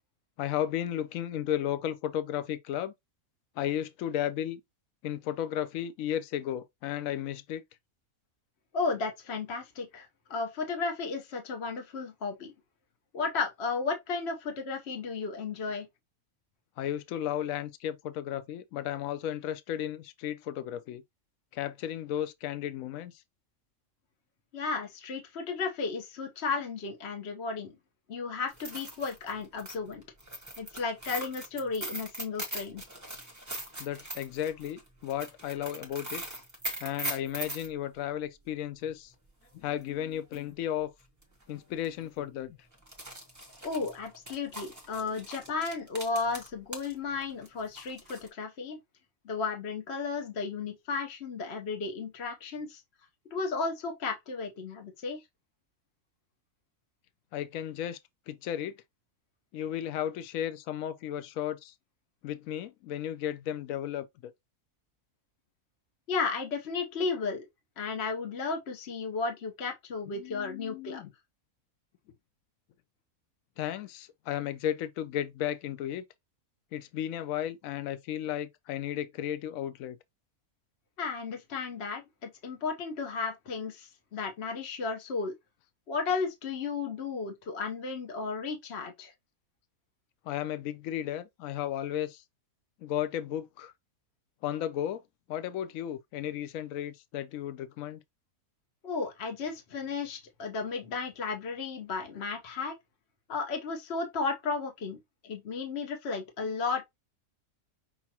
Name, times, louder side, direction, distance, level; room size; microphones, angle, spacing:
voice 1, 0.4-2.9 3.6-4.6 5.0-7.6 16.8-21.0 21.5-23.2 33.8-36.2 36.8-39.1 39.5-40.9 41.5-42.6 57.3-58.0 58.3-58.7 59.5-61.7 62.2-64.3 70.1-71.1 73.6-76.0 76.7-80.0 90.2-92.2 92.8-93.7 94.4-95.0 95.3-98.0, left 11 dB, 75° left, 1.0 m, -34 dB
voice 2, 8.7-12.5 13.1-15.9 24.5-27.8 28.1-30.0 30.6-32.8 43.6-48.8 49.2-52.8 53.3-55.2 66.1-67.5 67.8-71.1 81.0-85.3 85.9-89.1 98.8-102.7 103.3-106.9, left 4 dB, 50° left, 1.3 m, -34 dB
sound 1, 28.5-37.7 39.8-39.9 40.3-40.4 41.2-41.4 41.7-41.9 42.7-46.9 47.2-48.3, right 1 dB, 15° right, 1.1 m, -40 dB
5.8 x 2.8 x 2.9 m
omnidirectional pair, 1.5 m